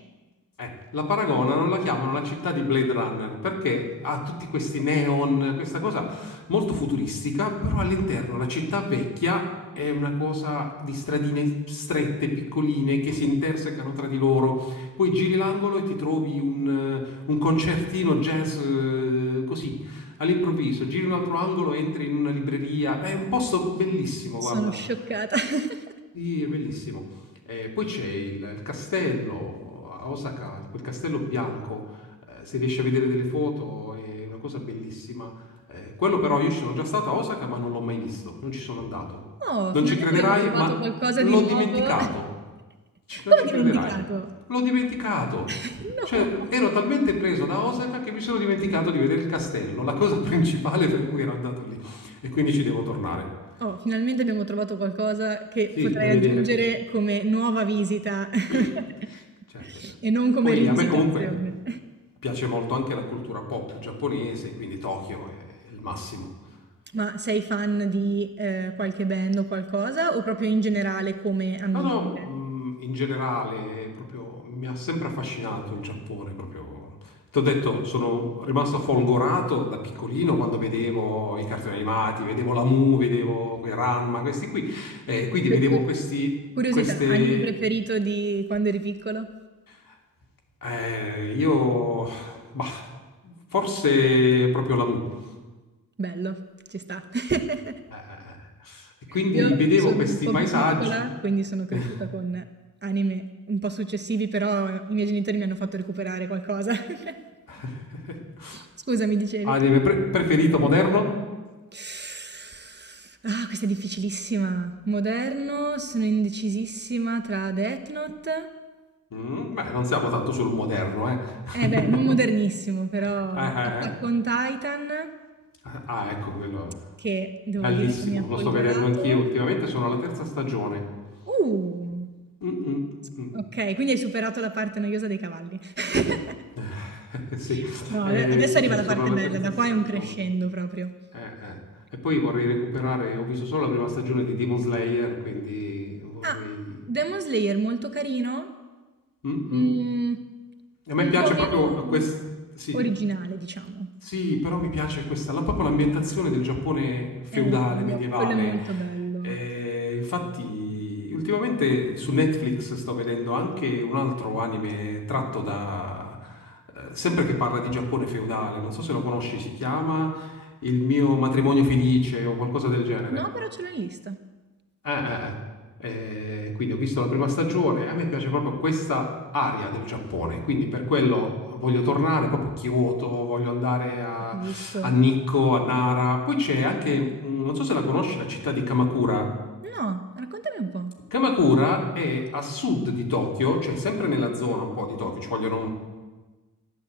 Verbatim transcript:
Eh, la paragonano, la chiamano la città di Blade Runner perché ha tutti questi neon, questa cosa molto futuristica, però all'interno la città vecchia è una cosa di stradine strette, piccoline, che si intersecano tra di loro. Poi giri l'angolo e ti trovi un, un concertino jazz eh, così, all'improvviso. Giri un altro angolo, entri in una libreria. È un posto bellissimo, guarda. Sono scioccata. Sì, è bellissimo. Eh, poi c'è il, il castello a Osaka, quel castello bianco, eh, se riesci a vedere delle foto è una cosa bellissima. Eh, quello però io ci sono già stato a Osaka ma non l'ho mai visto, non ci sono andato. Oh, non ci crederai, ma l'ho dimenticato. Non ci crederai. L'ho dimenticato. No. Cioè, ero talmente preso da Osaka che mi sono dimenticato di vedere il castello, la cosa principale per cui ero andato lì. E quindi ci devo tornare. Oh, finalmente abbiamo trovato qualcosa che sì, potrei aggiungere vedere come nuova visita. E non come Poi, a me comunque piace molto anche la cultura pop giapponese, quindi Tokyo è il massimo. Ma sei fan di eh, qualche band o qualcosa, o proprio in generale come ambiente? No, no, in generale proprio mi ha sempre affascinato il Giappone, proprio. Ti ho detto, sono rimasto folgorato da piccolino quando vedevo i cartoni animati, vedevo la Mu, vedevo Ranma, questi qui, eh, quindi vedevo questi... Curiosità, queste... anime preferito di quando eri piccolo? Eh, io, bah, forse proprio la Mu. Bello, ci sta. eh, quindi io vedevo questi paesaggi. Piccola, quindi sono cresciuta con anime un po' successivi, però i miei genitori mi hanno fatto recuperare qualcosa. Scusa, mi dicevi? Anime pre preferito moderno? Ah, questa è difficilissima. Moderno, sono indecisissima tra Death Note. Mm, beh, non siamo tanto sul moderno, eh. Eh beh, non modernissimo, però Attack on Titan. Ah, ecco quello. Che devo bellissimo, lo sto vedendo anch'io ultimamente, sono alla terza stagione. Uh. Mm -mm. Ok, quindi hai superato la parte noiosa dei cavalli. Sì. No, adesso eh, arriva la parte bella, da qua è un crescendo proprio. Eh, eh. E poi vorrei recuperare, ho visto solo la prima stagione di Demon Slayer, quindi vorrei... Ah, Demon Slayer molto carino. Mm -mm. Mm, a me piace proprio questo sì. originale, diciamo. Sì, però mi piace questa, la, proprio l'ambientazione del Giappone feudale, eh, medievale. Quello è molto bello. Eh, infatti, ultimamente su Netflix sto vedendo anche un altro anime tratto da... Eh, sempre che parla di Giappone feudale, non so se lo conosci, si chiama Il mio matrimonio felice o qualcosa del genere. No, però ce l'ho in lista. Eh, eh. Eh, quindi ho visto la prima stagione, a me piace proprio questa area del Giappone, quindi per quello voglio tornare proprio a Kyoto, voglio andare a, a Nikko, a Nara. Poi c'è anche, non so se la conosci, la città di Kamakura. No, raccontami un po'. Kamakura è a sud di Tokyo, cioè sempre nella zona un po' di Tokyo, ci vogliono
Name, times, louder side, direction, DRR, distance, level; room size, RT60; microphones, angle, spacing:
voice 1, 0.6-9.5 9.8-24.7 26.1-27.0 27.5-31.8 32.3-35.3 35.7-39.2 39.7-40.7 41.2-42.2 43.1-43.9 44.5-45.5 46.1-53.3 55.8-56.4 58.5-58.7 59.5-59.6 60.4-61.3 62.2-66.3 71.7-76.9 77.3-86.3 86.7-87.5 90.6-92.9 93.2-95.0 97.9-98.4 98.6-101.0 101.7-102.0 107.5-108.6 109.4-111.1 119.1-121.7 123.0-123.9 125.6-126.7 127.6-130.8 132.4-132.8 133.2-133.3 136.6-139.3 139.7-140.1 141.1-141.6 142.0-146.7 149.2-149.6 150.9-152.1 152.6-152.8 154.0-158.5 159.2-173.2 174.8-175.3 175.8-189.3 191.1-195.7, left 3 dB, 70° left, 2 dB, 2.9 m, -25 dB
voice 2, 24.4-25.8 39.4-42.1 43.1-44.3 45.5-46.3 53.6-58.8 59.6-61.8 66.9-72.3 85.5-85.8 86.6-89.3 96.0-96.4 96.7-97.7 99.3-99.6 99.9-102.4 102.8-107.2 108.5-109.6 111.7-118.5 121.5-123.5 123.8-125.1 127.0-129.2 131.3-132.1 133.3-136.4 137.5-137.6 137.9-140.9 146.2-146.4 146.9-148.5 149.5-150.2 151.0-152.0 152.7-153.9 157.3-159.4 173.1-174.2 184.3-185.0 189.6-190.9, right 3 dB, 30° right, 8 dB, 1.1 m, -27 dB
14.5 x 11.5 x 8.0 m, 1.2 s
wide cardioid pair, 85°, 35 cm